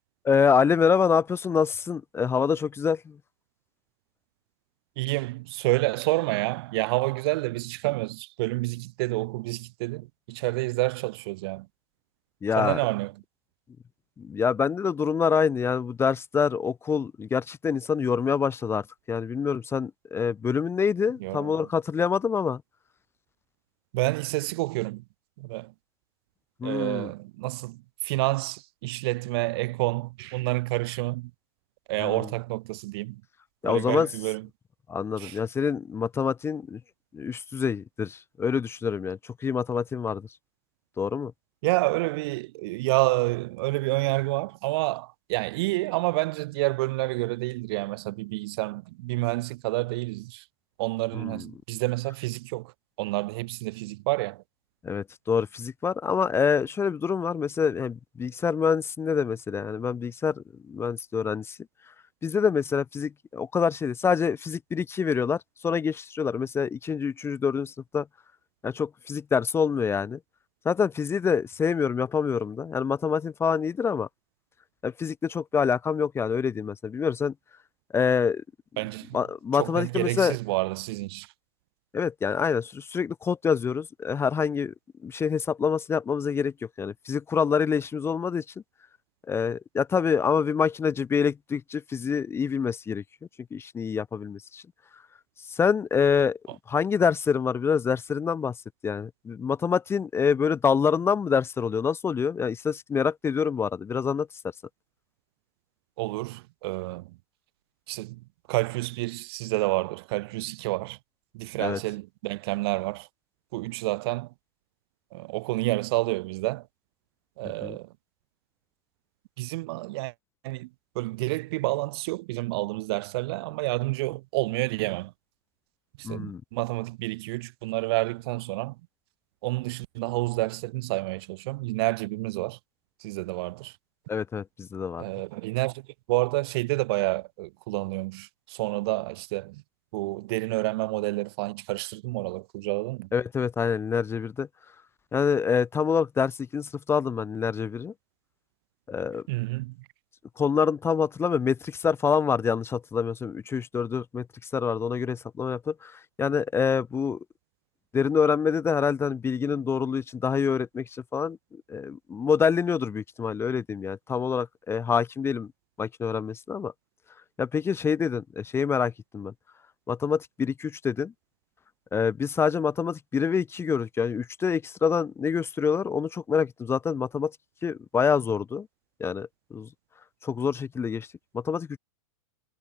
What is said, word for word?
Ee, Ali merhaba, ne yapıyorsun? Nasılsın? Ee, havada çok güzel. İyiyim. Söyle, sorma ya. Ya hava güzel de biz çıkamıyoruz. Bölüm bizi kilitledi, okul bizi kilitledi. İçerideyiz, ders çalışıyoruz yani. Sende Ya ne var ne yok? ya bende de durumlar aynı. Yani bu dersler, okul gerçekten insanı yormaya başladı artık. Yani bilmiyorum sen e, bölümün neydi? Tam Yok. olarak hatırlayamadım ama. Ben istatistik okuyorum. Böyle, e, Hmm, nasıl? Finans, işletme, ekon, bunların karışımı. E, hmm. ortak noktası diyeyim. Ya o Böyle zaman garip bir s- bölüm. anladım. Ya senin matematiğin üst düzeydir. Öyle düşünüyorum yani. Çok iyi matematiğin vardır. Doğru mu? Ya öyle bir ya öyle bir ön yargı var ama yani iyi ama bence diğer bölümlere göre değildir yani mesela bir bilgisayar bir mühendislik kadar değilizdir. Onların mes- Hmm. bizde mesela fizik yok. Onlarda hepsinde fizik var ya. Evet, doğru, fizik var ama e, şöyle bir durum var. Mesela yani bilgisayar mühendisliğinde de mesela yani ben bilgisayar mühendisliği öğrencisiyim. Bizde de mesela fizik o kadar şey değil. Sadece fizik bir ikiyi veriyorlar. Sonra geçiştiriyorlar. Mesela ikinci, üçüncü, dördüncü sınıfta yani çok fizik dersi olmuyor yani. Zaten fiziği de sevmiyorum, yapamıyorum da. Yani matematik falan iyidir ama yani fizikle çok bir alakam yok yani öyle diyeyim mesela. Bilmiyorum sen e, Bence ma- çok net matematikte mesela gereksiz bu arada sizin için. evet yani aynen sü- sürekli kod yazıyoruz. E, Herhangi bir şeyin hesaplamasını yapmamıza gerek yok yani. Fizik kurallarıyla işimiz olmadığı için e, ya tabii ama bir makinacı, bir elektrikçi fiziği iyi bilmesi gerekiyor. Çünkü işini iyi yapabilmesi için. Sen e, hangi derslerin var? Biraz derslerinden bahset yani. Matematiğin e, böyle dallarından mı dersler oluyor? Nasıl oluyor? Yani istatistik merak da ediyorum bu arada. Biraz anlat istersen. Olur. Ee, işte kalkülüs bir sizde de vardır. Kalkülüs iki var. Evet. Diferansiyel denklemler var. Bu üç zaten e, okulun yarısı alıyor bizde. Hı hı. Ee, Bizim yani böyle direkt bir bağlantısı yok bizim aldığımız derslerle ama yardımcı olmuyor diyemem. İşte Hmm. matematik bir iki üç bunları verdikten sonra onun dışında havuz derslerini saymaya çalışıyorum. Lineer cebimiz var. Sizde de vardır. Evet, evet, bizde de var. Ee, lineer cebir bu arada şeyde de bayağı e, kullanılıyormuş. Sonra da işte bu derin öğrenme modelleri falan hiç karıştırdın mı oraları kurcaladın mı? Evet, evet, aynen lineer cebirde. Yani e, tam olarak dersi ikinci sınıfta aldım ben lineer cebiri. E, Hı hı. Konularını tam hatırlamıyorum. Matrixler falan vardı yanlış hatırlamıyorsam. üçe üç, dörde dört matrixler vardı. Ona göre hesaplama yapıyor. Yani e, bu derin öğrenmede de herhalde hani bilginin doğruluğu için daha iyi öğretmek için falan e, modelleniyordur büyük ihtimalle öyle diyeyim yani. Tam olarak e, hakim değilim makine öğrenmesine ama. Ya peki şey dedin. E, şeyi merak ettim ben. Matematik bir iki üç dedin. E, biz sadece matematik biri ve ikiyi gördük. Yani üçte ekstradan ne gösteriyorlar onu çok merak ettim. Zaten matematik iki bayağı zordu. Yani z- çok zor şekilde geçtik. Matematik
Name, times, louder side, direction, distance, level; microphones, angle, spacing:
voice 1, 0.2-3.2 12.4-12.8 14.2-22.6 26.6-27.1 32.0-32.3 33.6-34.1 34.9-36.8 37.1-40.3 41.0-41.3 51.1-51.4 54.8-61.6 62.2-68.1 68.6-70.2 70.6-74.1 74.8-77.3 77.9-78.4 79.1-80.4 81.9-84.7 85.0-88.4 89.3-93.0 93.5-94.6 95.5-96.4 96.7-98.6 98.8-104.3 111.6-111.8 117.6-117.8 126.0-126.4 134.1-135.0 143.1-144.5 145.1-147.9 148.9-149.2 150.4-157.2 157.9-161.4 161.7-165.5 165.8-166.7 167.4-169.3 169.9-171.1 171.9-177.3 177.6-178.7 179.0-179.7 180.2-181.1 181.3-181.8, left 6 dB, 15° left, 0.7 m, -26 dB
voice 2, 5.0-11.7 12.6-13.1 21.2-21.5 23.9-25.0 25.4-25.7 26.6-31.3 31.9-33.2 33.6-34.4 35.2-35.4 41.6-50.4 50.8-52.7 53.0-54.4 78.8-79.2 79.6-81.3 106.0-107.2 107.9-108.2 108.5-111.0 111.3-113.1 113.5-114.3 115.1-116.7 117.4-117.9 119.4-120.1 120.4-120.7 121.0-125.1 126.0-128.8 129.4-132.6 133.0-133.7 135.0-135.8 136.1-139.6 139.9-143.1 149.3-149.8, right 21 dB, 45° right, 0.6 m, -29 dB
hypercardioid pair, 110°, 18 cm